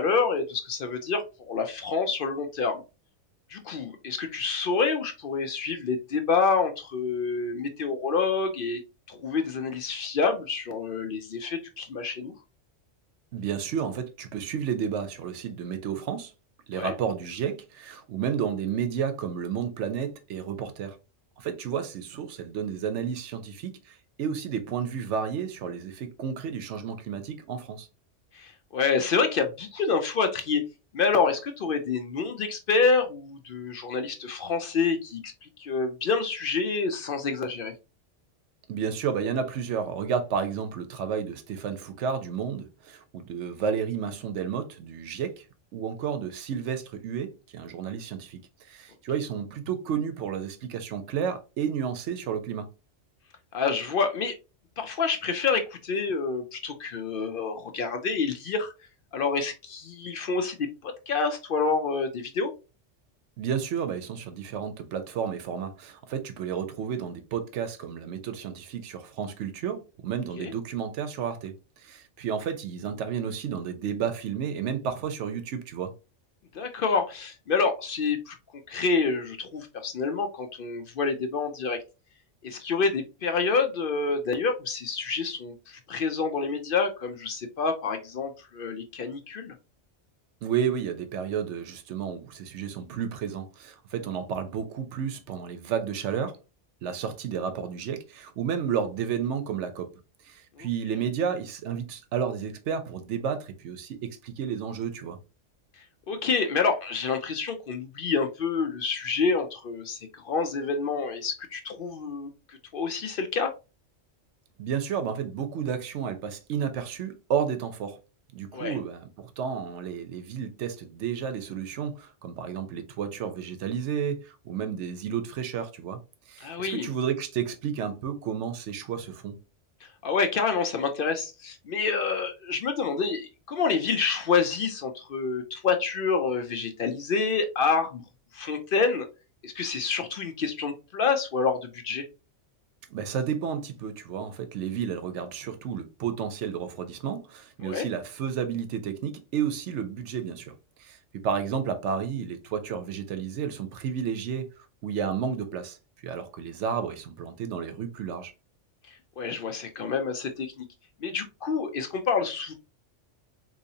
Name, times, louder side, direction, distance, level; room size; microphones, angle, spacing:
voice 1, 0.0-2.8 3.5-8.8 9.1-12.3 16.7-16.9 28.3-30.6 30.9-37.7 53.5-54.3 54.8-58.7 59.1-62.5 70.4-70.5 76.5-78.3 78.7-81.8 82.4-89.5 100.6-100.7 106.1-113.5 118.5-118.8 126.4-126.9 129.8-138.0 138.3-139.1 139.4-142.1 147.6-147.9 158.9-160.7 161.0-162.5, left 5 dB, 60° left, 0.6 m, -28 dB
voice 2, 13.3-16.3 16.7-21.0 21.4-27.9 38.7-45.4 45.7-48.4 48.7-52.7 63.4-71.5 71.8-75.9 90.4-96.4 96.8-99.9 100.2-105.2 114.6-118.0 118.3-126.0 126.3-129.4 142.9-150.5 150.8-154.5 154.8-155.8 156.0-158.3, right 7 dB, 75° right, 0.9 m, -31 dB
3.8 x 2.8 x 2.7 m
omnidirectional pair, 1.3 m